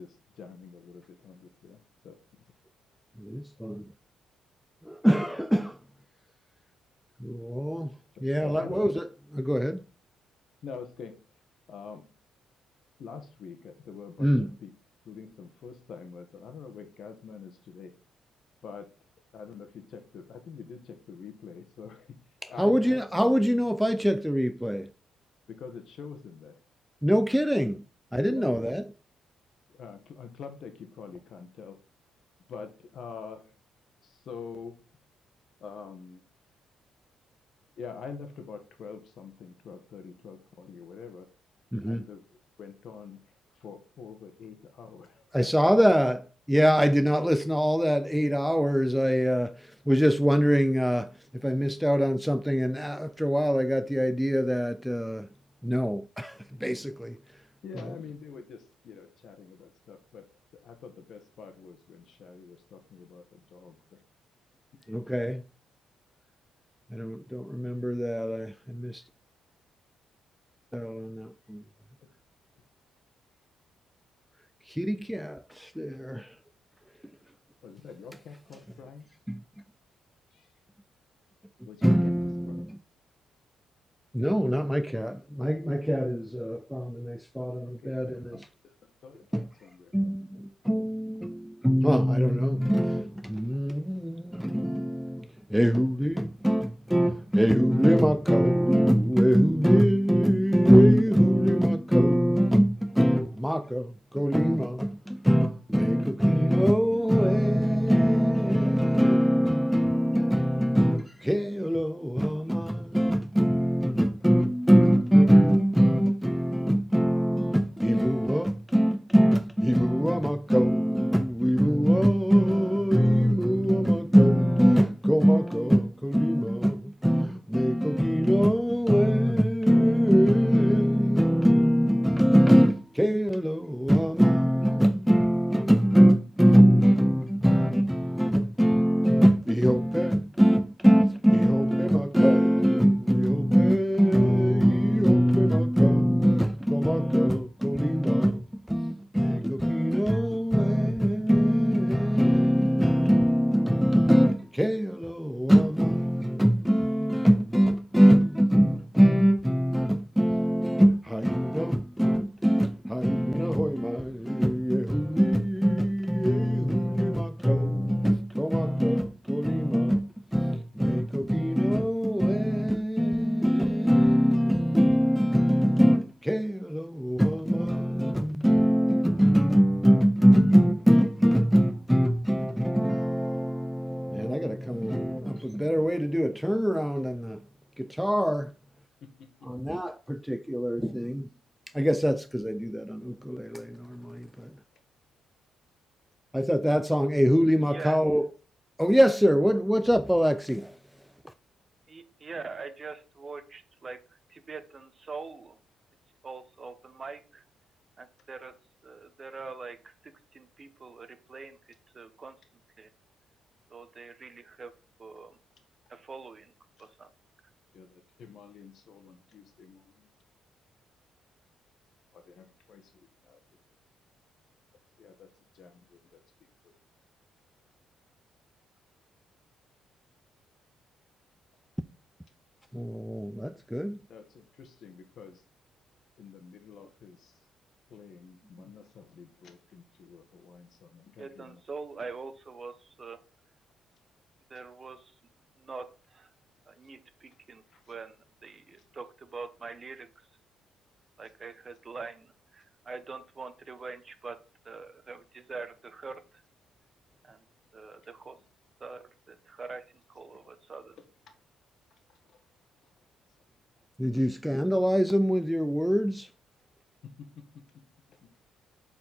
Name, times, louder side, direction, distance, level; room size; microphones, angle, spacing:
voice 1, 0.0-2.4 8.2-8.8 10.6-11.1 11.7-12.1 13.0-14.7 15.0-17.9 18.6-18.9 19.3-22.2 22.5-23.0 25.5-26.6 28.3-28.5 29.7-31.8 32.5-33.5 34.0-34.7 35.6-36.2 37.8-41.3 41.8-45.3 57.6-60.2 60.5-64.0 64.8-65.0 77.6-79.1 80.3-80.5 81.6-82.1 82.5-82.6 87.8-88.7 89.0-90.4 189.0-189.5 209.5-209.6 216.8-216.9 217.7-220.1 222.1-223.4 225.0-226.7 234.1-235.4 236.2-237.4 237.9-241.6 247.7-247.9 260.3-260.5 262.1-262.4 267.2-267.6 268.1-268.3, left 6 dB, 65° left, 1.4 m, -46 dB
voice 2, 3.2-3.9 4.8-5.8 7.2-9.9 14.2-14.5 22.6-24.9 27.0-27.8 28.1-28.9 41.7-42.1 45.3-55.3 55.6-57.2 64.9-65.4 66.9-69.0 70.7-71.6 74.7-76.4 79.3-79.4 81.8-82.7 84.1-88.5 89.3-89.5 89.9-187.5 187.8-188.5 189.5-191.3 191.7-194.6 196.3-198.3 198.8-200.8 201.2-201.3 232.7-234.0 264.0-266.3, equal, ahead, 0.3 m, -23 dB
voice 3, 201.9-204.0 204.3-205.6 206.2-207.4 208.0-208.6 208.8-211.6 211.9-212.4 212.8-212.9 213.7-214.7 215.0-215.4 215.9-216.5 216.8-217.1 241.2-243.2 244.5-245.1 245.6-246.3 246.7-247.6 247.9-250.3 251.2-256.2 257.2-257.4 257.7-258.4 258.8-261.0, right 4 dB, 35° right, 1.0 m, -43 dB
7.3 x 4.4 x 4.1 m
cardioid pair, 90°, 0 cm